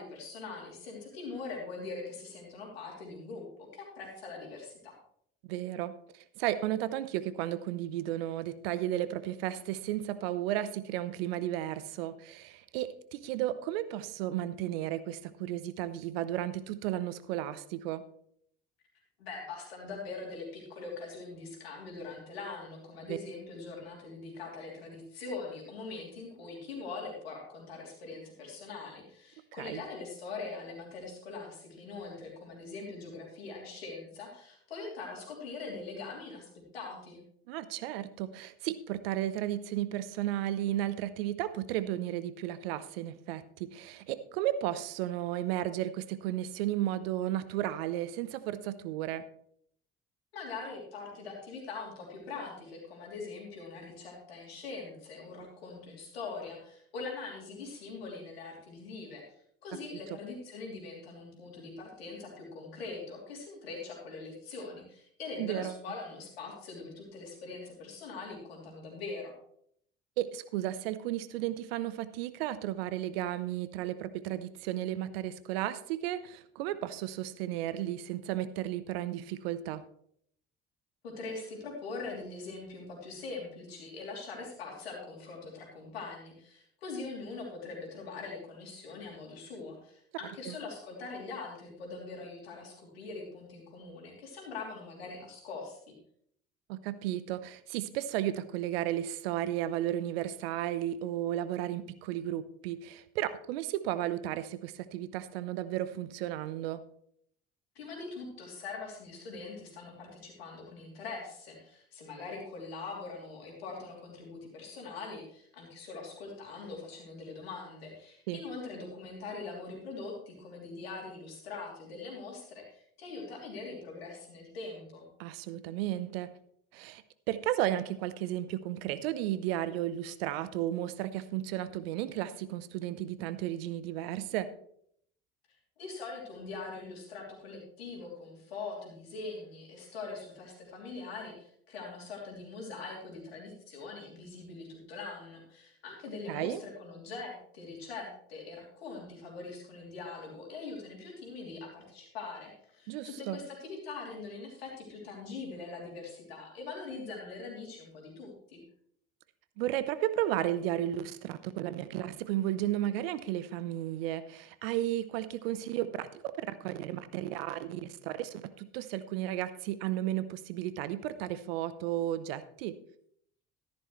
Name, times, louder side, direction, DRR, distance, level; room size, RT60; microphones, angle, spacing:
voice 1, 0.0-3.4 3.7-5.0 19.2-37.2 50.3-59.2 59.6-69.3 81.0-95.9 107.7-125.1 135.8-158.6, left 4 dB, 85° left, -1 dB, 3.0 m, -42 dB
voice 2, 5.5-18.0 23.1-23.2 29.6-29.8 37.5-49.2 65.4-65.8 70.2-79.8 90.5-90.6 96.7-106.8 118.3-118.4 125.2-126.3 126.7-134.5 146.3-146.6 152.9-153.4 159.6-166.3 166.6-172.8, right 13 dB, 75° right, 15 dB, 0.8 m, -34 dB
13.5 x 10.5 x 3.1 m, 0.67 s
hypercardioid pair, 60°, 30 cm